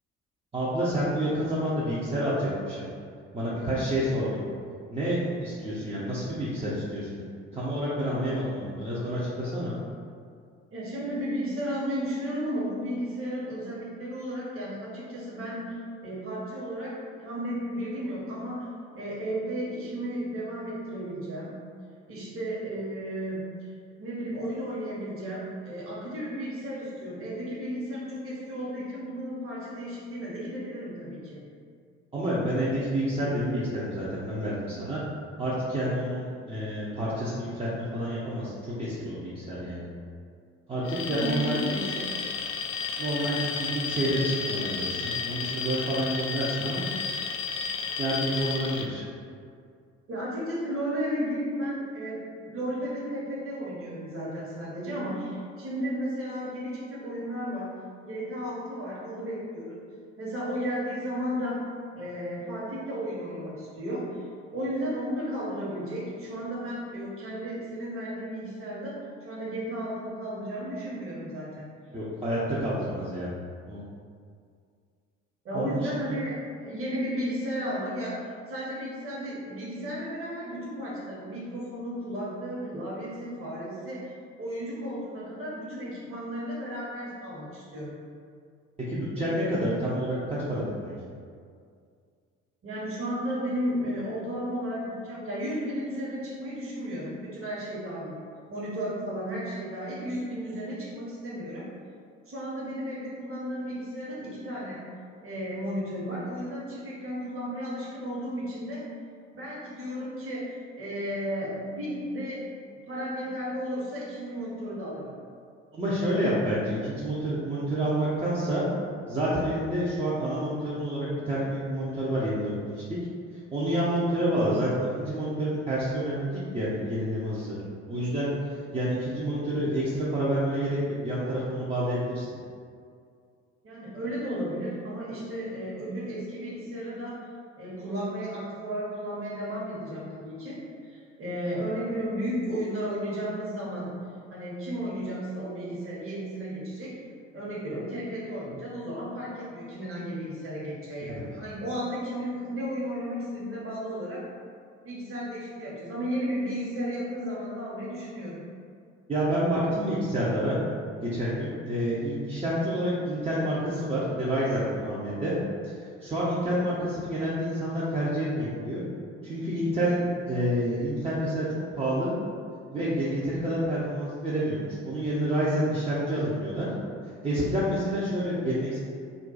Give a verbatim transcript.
Abla sen bu yakın zamanda bilgisayar alacakmışsın. Bana birkaç şey sordun. Ne istiyorsun yani? Nasıl bir bilgisayar istiyorsun? Tam olarak ben anlayamadım onu. Biraz bana açıklasana. Ya şöyle bir bilgisayar almayı düşünüyorum ama bu bilgisayarın özellikleri olarak yani açıkçası ben e, parça olarak tam net bir bilgim yok ama e, evde işimi devam ettirebileceğim. İşte e, ne bileyim oyun oynayabileceğim. E, akıcı bir bilgisayar istiyorum. Evdeki bilgisayarım çok eski olduğu için bunun parça değişikliğine de gidebilirim tabii ki. Ama ben evdeki bilgisayar benim bilgisayarım zaten. Ben verdim sana. Artık yani onun e, parçasını yükseltme falan yapamazsın. Çok eski o bilgisayar yani. Artık yani normal Olabilir. normal bildiğin şeyleri çekip oynayabilirsin. Onun için LoL falan yapabilirsin ama yani yine oynanabilir. Ya açıkçası LoL'e girip ben e, LoL'de de T F T oynuyorum zaten sadece ama şimdi mesela yeni çıkacak oyunlar var. G T A altı var, onu bekliyoruz. Mesela o geldiği zaman da e, Fatih de oyun oynamak istiyor. O yüzden onu da kaldırabilecek. Şu anda ben e, kendi senin verdiğin bilgisayarda şu anda G T A altının kaldıracağını düşünmüyorum zaten. Yok, hayatta kaldırmaz ya. O, Ya o onun yüzden için hani yeni bir bilgisayar almak ya sadece bilgisayar değil, bilgisayarla beraber bütün parçaları mikrofonu, kulaklığı, klavyesi, faresi, oyuncu koltuğuna kadar bütün ekipmanlarıyla beraber almak istiyorum. peki bütçen ne kadar? Tam olarak kaç para düşünüyorsun? Yani şu anda benim e, ortalama olarak bütçem ya yüz binin üzerine çıkmayı düşünmüyorum. Bütün her şey dahil. Monitör falan her şey dahil yüz binin üzerine çıkmak istemiyorum. Şu anda benim evde kullandığım bilgisayarın iki tane e, monitörü var. O yüzden çift ekran kullanmaya alışkın olduğum için de belki diyorum ki e, bir de param yeterli olursa ikinci monitörü de alırım. Ama şöyle yap bence. İkinci monitör, monitörü almaktansa zaten elinde şu an ana monitörün olarak bir tane büyük monitör var yirmi dört inçlik. Onu yan monitöre bağla. Zaten ikinci monitörün tersi önemli değil ki yani yenileme hızı. O yüzden yani ikinci monitörü ekstra para vermene gerek yok. Yan tarafına onu bağlayabilirsin. Yani öyle de olabilir ama işte e, öbür eski bilgisayarı da e, kullanmaya aktif olarak kullanmaya devam edeceğim tabii ki. E, örnek veriyorum büyük oyunlar oynayacağımız zaman hani kim oynayacaksa o bilgisayarın yenisine geçecek. Örnek veriyorum T F T oynayacağız. O zaman fark etmiyor kimin hangi bilgisayara geçeceği yani. Hangi, o anda kimin ne oyun oynamak istediğine bağlı olarak bilgisayar değişikliği yapacağız. Ama yeni bir bilgisayarı yakın zamanda almayı düşünüyorum. Ya ben baktım bilgisayarlara geçen gün. Ee, i- işlemci olarak Intel markası var. Bir de Ryzen var A M D. Şu an Intel markasını genelde insanlar tercih etmeyin diyor. Çünkü Intel e, Intel mesela çok pahalı ve ge- yeteri kadar performansı veremiyormuş. Onun yerine Ryzen işlemci alın diyorlar. Eskiden mesela şöyle G N X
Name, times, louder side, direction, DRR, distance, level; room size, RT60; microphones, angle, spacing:
voice 1, 0.5-2.9 3.3-4.4 4.9-7.2 7.5-9.7 32.1-35.0 35.4-39.9 40.7-41.6 43.0-46.9 48.0-49.1 71.9-73.3 73.7-73.8 75.5-75.9 88.9-91.0 115.7-118.6 119.1-122.5 123.5-127.6 127.9-128.3 128.7-132.3 159.1-160.6 161.0-165.3 165.6-165.7 166.0-168.8 169.2-171.4 171.7-172.1 172.7-176.7 177.2-178.8, right 1 dB, 20° right, -9 dB, 0.6 m, -28 dB
voice 2, 10.7-15.7 16.0-18.7 18.9-21.6 22.1-23.7 24.0-31.4 41.1-42.2 50.1-57.7 58.0-59.8 60.2-61.7 61.9-64.3 64.5-71.7 75.4-78.2 78.5-84.1 84.4-88.0 92.6-98.2 98.5-101.7 102.3-104.8 105.2-108.8 109.3-112.5 112.9-115.1 133.6-137.2 137.6-143.9 144.3-147.0 147.3-154.2 154.8-158.4, equal, 40° right, -6 dB, 1.1 m, -34 dB
Alarm, 40.8-48.9, left 5 dB, 65° left, 0.5 m, -32 dB
2.5 x 2.2 x 3.9 m, 2.2 s
hypercardioid pair, 55°, 35 cm